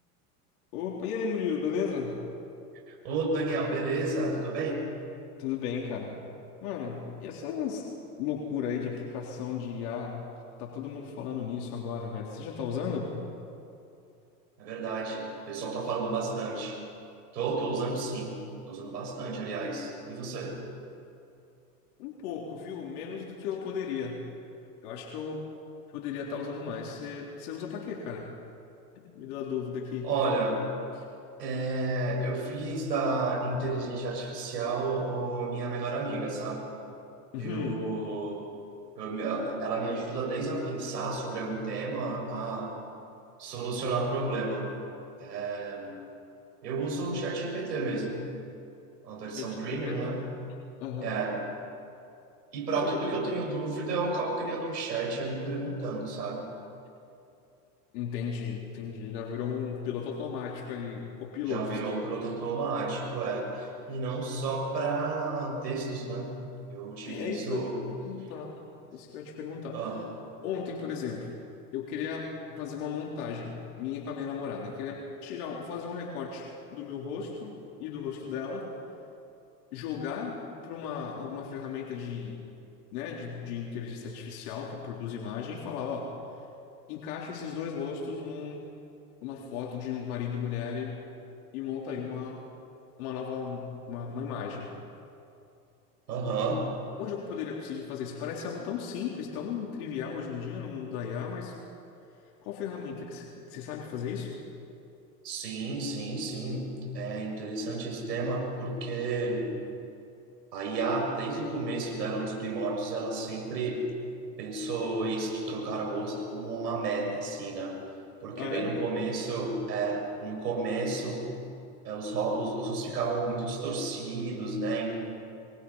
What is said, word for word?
Opa, e aí, Murilo, beleza? Ô, Daniel, beleza? Tudo bem? Tudo bem, cara. Mano, e essas loucura aí de aplicação de I A? Tá todo mundo falando nisso agora, velho. Você já tá usando? É verdade. O pessoal tá falando bastante. Tô, tô usando sim. Tô usando bastante, aliás. E você? Um pouco, viu? Menos do que eu poderia. Eu acho que eu poderia estar usando mais. Você, você usa pra quê, cara? Me deu a dúvida aqui. Olha, é, eu fiz da inteligência artificial minha melhor amiga, sabe? Uhum. Eu, eu- ela me ajuda desde a pensar sobre um tema a solucionar um problema. É, eu uso o ChatGPT mesmo, a versão Chat- premium, né? Aham. É, e para tudo que eu tenho dúvida, eu acabo criando um chat ali perguntando, sabe? Entendi, entendi. Já virou um piloto automático aí, Já copiloto, virou um você. piloto automático, é. E não só para textos, né? Eu É isso que eu ia te utilizo. perguntar. Isso que eu ia te perguntar. Ah, Ontem, por exemplo, eu queria fazer uma montagem minha com a minha namorada. Eu queria tirar, um- fazer um recorte do meu rosto e do rosto dela, jogar para uma alguma ferramenta de, né, de, de inteligência artificial que produz imagem e falar, ó, encaixa esses dois rostos num, uma foto de um marido e mulher e, e monta aí uma, uma nova uma, uma imagem. aham. Onde eu poderia conseguir fazer isso? Parece algo tão simples, tão trivial hoje em dia no mundo da I A, mas qual ferramenta que você você sabe fazer isso? Sim, sim, sim. É interessante esse tema porque a I A, desde o começo dela, nos primórdios, ela sempre pensou isso de trocar o rosto como uma meta, assim, né? Porque Ah, bem no é? começo, é, no começo, é, os, ro- os rostos ficavam muito distorcidos, né?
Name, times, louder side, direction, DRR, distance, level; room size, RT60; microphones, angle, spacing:
voice 1, 0.7-2.2 5.4-6.1 6.6-7.8 8.2-10.2 10.6-13.1 22.0-24.2 24.8-25.5 25.9-28.3 29.0-30.1 30.9-31.0 37.3-37.7 49.4-50.0 50.8-51.1 52.8-53.0 57.9-61.8 67.0-68.5 68.9-69.8 70.4-71.3 71.7-78.7 79.7-80.4 80.6-82.4 82.9-86.1 86.9-88.6 89.2-91.0 91.5-92.4 93.0-94.7 97.0-101.6 102.4-104.4 118.4-118.7, left 7 dB, 65° left, -2 dB, 3.9 m, -35 dB
voice 2, 2.9-4.8 14.6-16.8 17.3-18.4 18.7-20.6 30.0-30.6 31.4-36.7 37.4-38.5 38.9-42.7 43.4-44.7 45.2-46.0 46.6-48.2 49.0-50.2 51.0-51.4 52.5-56.5 61.4-66.3 66.7-67.8 69.7-70.0 96.1-96.7 105.2-109.5 110.5-113.8 114.4-117.8 118.2-121.2 121.8-125.0, right 3 dB, 85° right, 1 dB, 6.8 m, -32 dB
28.0 x 23.0 x 5.7 m, 2.6 s
hypercardioid pair, 105°, 48 cm